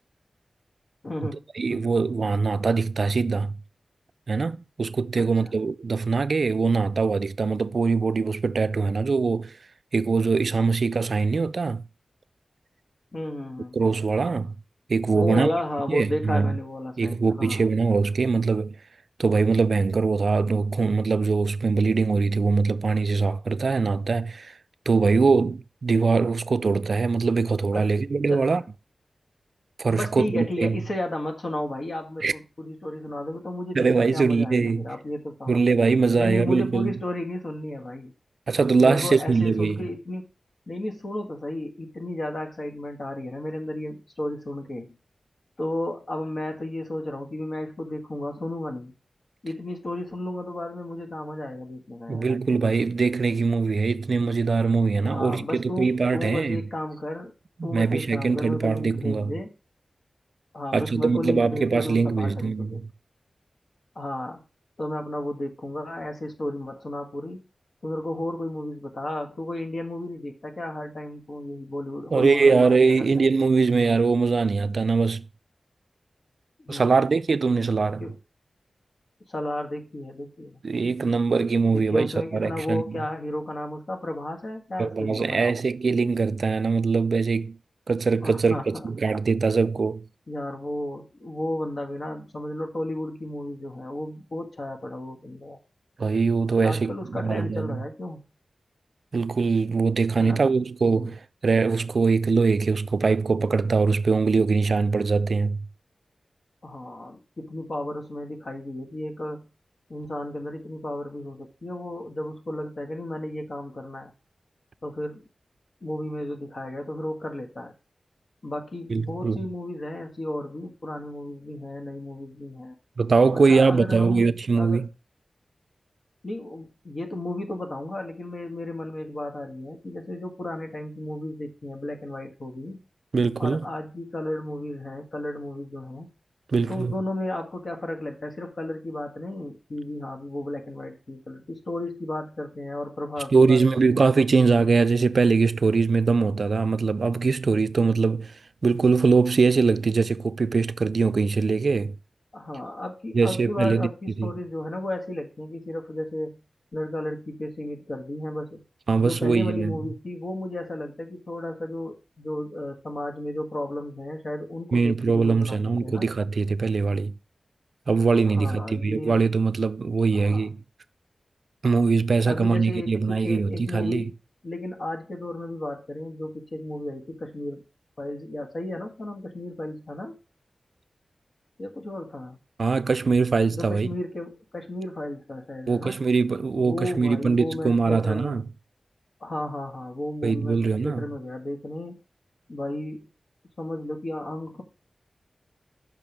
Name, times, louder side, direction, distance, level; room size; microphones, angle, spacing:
voice 1, 1.0-1.4 1.7-1.8 5.1-5.5 13.1-13.8 15.1-17.6 27.7-28.0 28.3-28.6 29.9-35.6 36.1-38.1 38.8-40.3 40.7-44.9 45.6-48.9 49.4-52.3 55.1-57.3 57.6-59.5 60.5-62.8 63.9-64.4 64.8-67.4 67.8-73.3 76.6-77.0 78.0-78.2 79.3-80.6 81.7-85.6 88.2-88.9 90.3-95.6 96.6-98.2 100.2-100.5 100.9-101.2 106.6-109.5 109.9-114.1 114.8-115.2 115.8-117.7 118.4-122.7 123.3-124.3 124.6-124.8 126.2-132.8 133.4-136.1 136.7-144.0 152.3-156.4 156.7-158.6 159.0-166.1 168.2-169.2 170.1-170.5 172.2-174.1 174.4-177.6 178.0-180.2 181.6-182.4 183.5-186.0 186.5-188.4 189.2-192.0 192.5-193.1 193.6-194.6, left 1 dB, 55° left, 1.6 m, -33 dB
voice 2, 1.6-3.5 4.3-9.5 9.9-11.8 13.7-14.6 14.9-15.5 15.9-16.5 17.0-18.8 19.2-24.5 24.9-28.6 29.8-30.8 32.2-32.3 33.8-34.9 35.5-36.9 38.5-39.9 52.1-56.6 57.6-59.4 60.7-62.9 72.1-75.2 76.7-78.1 80.6-83.0 84.8-87.6 87.9-90.0 96.0-97.8 99.1-105.6 118.9-119.4 123.0-124.9 133.1-133.7 136.5-136.9 143.3-148.3 148.6-151.9 153.1-153.9 154.2-154.3 158.9-159.7 164.7-167.1 167.9-170.6 171.6-174.1 182.6-183.9 185.7-188.4 190.2-191.1, right 4 dB, 65° right, 0.4 m, -22 dB
5.8 x 5.2 x 5.9 m
wide cardioid pair, 105°, 0 cm